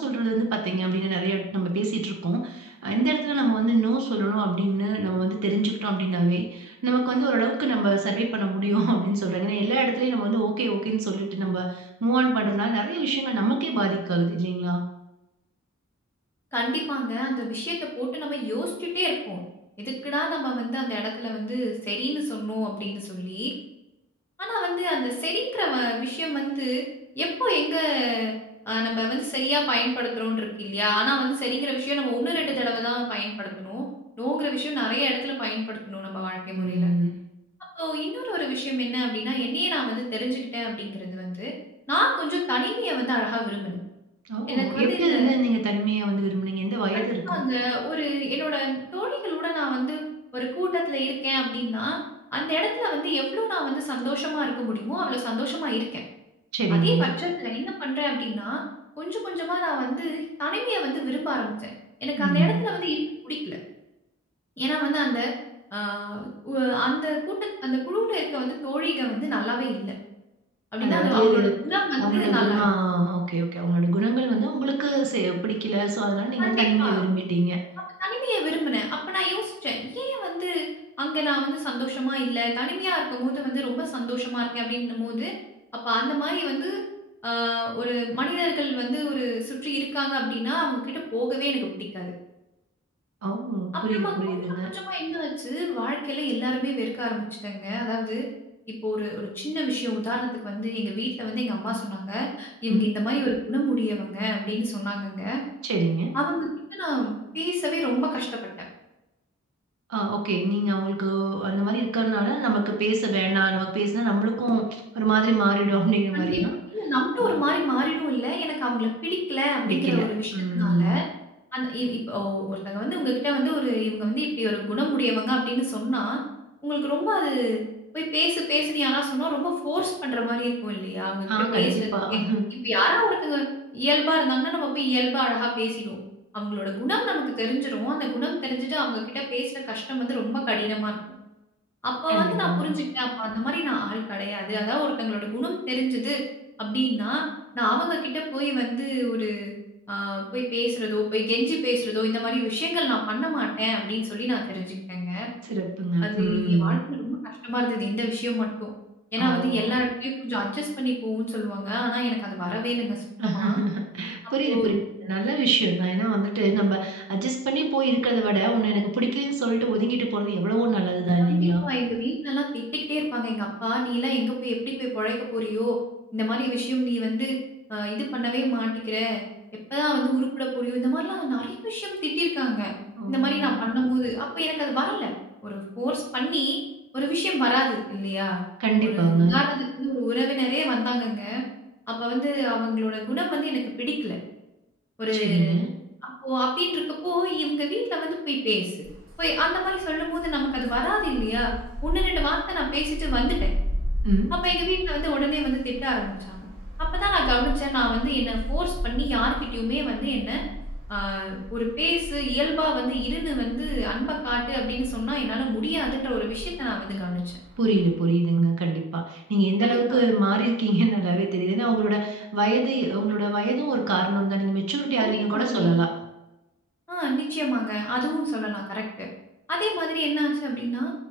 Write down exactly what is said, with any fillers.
சொல்றது வந்து பார்த்தீங்க அப்டின்னா நெறைய நம்ம பேசிட்டு இருக்கோம். அ இந்த இடத்துல நம்ம வந்து நோ சொல்லணும் அப்படின்னு நம்ம வந்து தெரிஞ்சுக்கிட்டோம் அப்படின்னாவே, நமக்கு வந்து ஓரளவுக்கு நம்ம சர்வே பண்ண முடியும் அப்படின்னு சொல்றாங்க. ஏன்னா எல்லா இடத்துலயும் நம்ம வந்து ஓகே, ஓகேன்னு சொல்லிட்டு நம்ம மூவ் ஆன் பண்றதுனால நெறைய விஷயங்கள் நமக்கே பாதிக்காகுது இல்லைங்களா? கண்டிப்பாங்க. அந்த விஷயத்த போட்டு நம்ம யோசிச்சுட்டே இருப்போம். எதுக்குடா நம்ம வந்து அந்த இடத்துல வந்து சரின்னு சொன்னோம் அப்படின்னு சொல்லி. ஆனா வந்து அந்த சரிங்கிற வ விஷயம் வந்து எப்போ எங்க அ நம்ம வந்து சரியா பயன்படுத்துறோம்ன்னு இருக்கு இல்லையா? ஆனா வந்து சரிங்கிற விஷயம் நம்ம ஒன்று, இரண்டு தடவ தான் பயன்படுத்தணும். நோங்கிற விஷயம் நெறைய இடத்துல பயன்படுத்தணும் நம்ம வாழ்க்கை முறையில. ம். அப்போ இன்னொரு ஒரு விஷயம் என்ன அப்டின்னா, என்னையே நான் வந்து தெரிஞ்சுக்கிட்டேன் அப்டிங்கிறது வந்து, நான் கொஞ்சம் தனிமைய வந்து அழகா விரும்பினேன். ஓ! எனக்கு வந்து இந்த எப்படிலருந்து நீங்க தனிமையா வந்து விரும்புனீங்க? எந்த வயது இருக்கும்? கண்டிப்பாங்க ஒரு என்னோட தோழிகளோட நான் வந்து ஒரு கூட்டத்துல இருக்கேன் அப்டின்னா, அந்த இடத்துல வந்து எவ்ளோ நான் வந்து சந்தோஷமா இருக்க முடியுமோ, அவ்ளோ சந்தோஷமா இருக்கேன். அதே சரிங்க. பட்சத்துல என்ன பண்றேன் அப்டின்னா, கொஞ்சம் கொஞ்சமா நான் வந்து தனிமைய வந்து விரும்ப ஆரம்பிச்சேன். எனக்கு அந்த ம். இடத்துல வந்து இருக்க புடிக்கல. ஏன்னா வந்து அந்த ஆ உ அந்த கூட்டத் அந்த குழுவுல இருக்க வந்து தோழிக வந்து நல்லாவே இல்ல. அப்டின்னா அது அதாவது அவங்களோட குணம் வந்து அவங்களோட நல்லா குணம் இல்ல. ஆ ஓகே, ஓகே. அவங்களோட குணங்கள் வந்து உங்களுக்கு செ பிடிக்கல. ஸோ, அதனால நீங்க கண்டிப்பா. தனிமைய விரும்பிட்டீங்க. அப்ப தனிமைய விரும்பினேன். அப்ப நான் யோசிச்சேன். ஏன் வந்து அங்க நான் வந்து சந்தோஷமா இல்ல. தனிமையா இருக்கும்போது வந்து ரொம்ப சந்தோஷமா இருக்கேன் அப்டின்னும்போது, அப்ப அந்த மாரி வந்து ஆ ஒரு மனிதர்கள் வந்து ஒரு சுற்றி இருக்காங்க அப்டின்னா, அவங்க கிட்ட போகவே எனக்கு பிடிக்காது. ஓ! புரியுது, அப்புறமா கொஞ்சம் புரியுதுங்க. கொஞ்சமா என்ன ஆச்சு, வாழ்க்கையில எல்லாருமே வெறுக்க ஆரம்பிச்சுட்டேங்க. அதாவது இப்போ ஒரு ஒரு சின்ன விஷயம் உதாரணத்துக்கு வந்து எங்க வீட்ல வந்து எங்க அம்மா சொன்னாங்க, "இவங்க ம். இந்த மாரி ஒரு குணமுடையவங்க" அப்டின்னு சொன்னாங்கங்க. சரிங்க. அவங்க கிட்ட நான் பேசவே ரொம்ப கஷ்டப்பட்டேன். ஆ ஓகே. நீங்க அவங்களுக்கு அந்த மாரி இருக்கறனால நமக்கு பேச வேண்டாம். நமக்கு பேசினா நம்மளுக்கும் ஒரு மாதிரி மாறிடும் அப்படிங்கிற மாரியா? கண்டிப்பா. இல்ல நம்மளும் ஒரு ம். மாரி மாறிடும் இல்ல. எனக்கு அவங்கள பிடிக்கல அப்படிங்கிற பிடிக்கல. ஒரு விஷயத்தினால, ம். அந்த இ இப்போ ஒருத்தங்க வந்து உங்ககிட்ட வந்து ஒரு இவங்க வந்து இப்படி ஒரு குணமுடையவங்க அப்படின்னு சொன்னா, உங்களுக்கு ரொம்ப அது போய் பேசு பேசுன்னு யாராவது சொன்னா ரொம்ப ஃபோர்ஸ் பண்ற மாரி இருக்கும் இல்லையா? அவங்க ஆ கிட்ட கண்டிப்பா. பேசுறதுக்கே. இப்ப யாராவது ஒருத்தங்க இயல்பா இருந்தாங்கன்னா, நம்ம போய் இயல்பா அழகா பேசிடுவோம். அவங்களோட குணம் நமக்கு தெரிஞ்சிரும். அந்த குணம் தெரிஞ்சுட்டு அவங்க கிட்ட பேசுற கஷ்டம் வந்து ரொம்ப கடினமா இருக்கும். அப்ப வந்து நான் கண்டிப்பாங்க. புரிஞ்சுக்கிட்டேன். அப்ப அந்த மாரி நான் ஆள் கிடையாது. அதாவது ஒருத்தங்களோட குணம் தெரிஞ்சது அப்டின்னா, நான் அவங்க கிட்ட போய் வந்து ஒரு ஆ போய் பேசுறதோ, போய் கெஞ்சி பேசுறதோ, இந்த மாரி விஷயங்கள் நான் பண்ண மாட்டேன் அப்டின்னு சொல்லி நான் தெரிஞ்சுக்கிட்டேங்க. சிறப்புங்க. அது என் ம். வாழ்க்கையில ரொம்ப கஷ்டமா இருந்தது இந்த விஷயம் மட்டும். ஏன்னா வந்து எல்லா ஓ! இடத்துலயும் கொஞ்சம் அட்ஜஸ்ட் பண்ணி போன்னு சொல்லுவாங்க. ஆனா எனக்கு அது வரவே இல்லங்க சுத்தமா. அப்போ புரியுது, புரியுது. நல்ல விஷயம் தான். ஏன்னா வந்துட்டு நம்ப அட்ஜஸ்ட் பண்ணி போய் இருக்கிறத விட, உன்ன எனக்கு பிடிக்கலன்னு சொல்லிட்டு ஒதுங்கிட்டு போறது எவ்வளவோ நல்லது தான் இல்லைங்களா? கண்டிப்பா. எங்க வீட்லலாம் திட்டிக்கிட்டே இருப்பாங்க எங்க அப்பா. "நீலாம் எங்க போய் எப்படி போய் பொழைக்க போறியோ? இந்த மாரி விஷயம் நீ வந்து அ இது பண்ணவே மாட்டிக்கிற. எப்பதான் வந்து உருப்பட போறியோ?" இந்த மாரிலாம் நெறைய விஷயம் திட்டியிருக்காங்க. ஓ! இந்த மாரி நான் பண்ணும்போது. அப்ப எனக்கு அது வரல. ஒரு ஃபோர்ஸ் பண்ணி ஒரு விஷயம் வராது இல்லையா? ஒரு கண்டிப்பாங்க. உதாரணத்துக்கு வந்து ஒரு உறவினரே வந்தாங்கங்க. அப்ப வந்து அவங்களோட குணம் வந்து எனக்கு பிடிக்கல. ஒரு சரிங்க. அப்போ அப்டின்னு இருக்கப்போ, இவங்க வீட்ல வந்து போய் பேசு. போய் அந்த மாரி சொல்லும்போது நமக்கு அது வராது இல்லையா? ஒன்று, இரண்டு வார்த்தை நான் பேசிட்டு வந்துட்டேன். ம். அப்ப எங்க வீட்ல வந்து உடனே வந்து திட்ட ஆரம்பிச்சாங்க. அப்பதான் நான் கவனிச்சேன். நான் வந்து என்ன ஃபோர்ஸ் பண்ணி யார்கிட்டயுமே வந்து என்ன ஆ ஒரு பேசு, இயல்பா வந்து இருன்னு வந்து அன்ப காட்டு அப்டின்னு சொன்னா என்னால முடியாதுன்ற ஒரு விஷயத்த நான் வந்து கவனிச்சேன். புரியுது, புரியுதுங்க. கண்டிப்பா. நீங்க எந்த அளவுக்கு கண்டிப்பா. மாறியிருக்கீங்கன்னு நல்லாவே தெரியுது. ஏன்னா உங்களோட வயது உங்களோட வயதும் ஒரு காரணம் தான். நீங்க மெச்சூரிட்டி ஆறீங்கன்னு கூட கண்டிப்பாங்க. சொல்லலாம். ஆ நிச்சயமாங்க. அதுவும் சொல்லலாம். கரெக்ட்டு. அதே மாதிரி என்ன ஆச்சு அப்டின்னா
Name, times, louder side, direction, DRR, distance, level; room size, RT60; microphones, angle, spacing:
voice 1, 0.0-14.8 36.5-37.2 44.3-47.4 56.5-57.1 62.2-62.6 70.8-71.5 72.0-77.6 93.2-94.7 102.7-102.9 105.6-106.1 109.9-116.5 117.1-117.4 119.6-121.0 131.3-132.5 142.1-142.8 155.4-156.8 159.2-159.7 163.2-164.7 165.0-171.6 183.0-183.6 188.6-189.4 195.1-195.7 204.0-204.3 217.6-225.9, right 3 dB, 90° right, 2 dB, 0.6 m, -24 dB
voice 2, 16.5-19.4 19.8-23.5 24.4-26.8 27.1-28.3 28.7-33.9 34.2-36.9 37.8-41.5 41.9-43.8 44.5-45.4 46.9-50.0 50.3-52.0 52.3-56.0 56.7-58.6 59.0-61.7 62.0-63.6 64.6-65.3 65.7-69.9 70.7-72.7 76.4-77.0 78.0-80.7 81.0-85.3 85.8-86.8 87.2-92.1 93.7-98.3 98.7-105.4 106.1-108.4 116.1-116.4 116.7-121.0 121.5-126.2 126.6-127.6 127.9-132.2 132.5-133.5 133.7-136.0 136.3-141.0 141.8-146.2 146.6-147.2 147.5-149.5 149.9-155.3 156.0-157.2 157.4-158.7 159.1-163.6 164.5-164.8 171.3-175.8 176.1-177.4 177.7-179.2 179.7-182.7 183.1-185.1 185.4-186.6 186.9-188.4 188.8-191.4 191.9-194.2 195.0-195.7 196.0-198.9 199.2-201.5 201.8-203.5 204.3-206.5 206.8-210.4 210.9-217.3 219.6-220.0 225.0-225.8 226.9-229.1 229.5-230.9, equal, 10° left, -3 dB, 0.8 m, -27 dB
sound 1, 198.8-217.9, equal, 50° right, 1.2 m, -33 dB
5.9 x 3.1 x 2.7 m, 0.93 s
head